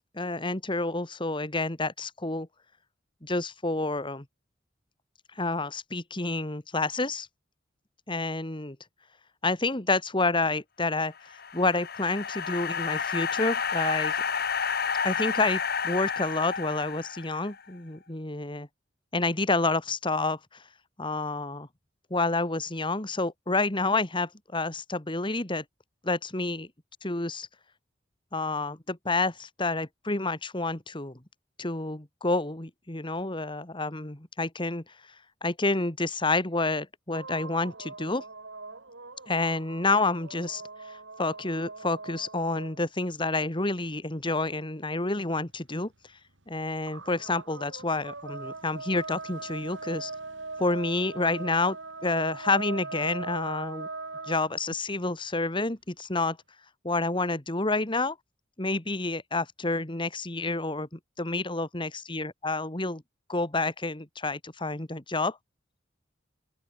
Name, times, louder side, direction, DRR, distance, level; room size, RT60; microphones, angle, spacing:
voice 1, 0.1-2.5 3.2-4.2 5.4-7.3 8.1-8.8 9.4-14.1 15.0-18.7 19.1-20.6 21.0-21.7 22.1-25.6 26.0-26.7 27.0-27.5 28.3-31.2 31.6-34.8 35.4-38.2 39.3-45.9 46.5-50.1 50.6-51.8 52.0-53.9 54.3-56.4 56.8-58.2 58.6-63.0 63.3-65.4, left 2 dB, 25° left, 2.3 m, -29 dB
sound 1, 11.2-17.6, left 6 dB, 55° left, 2.7 m, -30 dB
sound 2, 37.1-42.8 46.4-46.6 46.9-54.6, right 3 dB, 90° right, 4.6 m, -41 dB
open air
head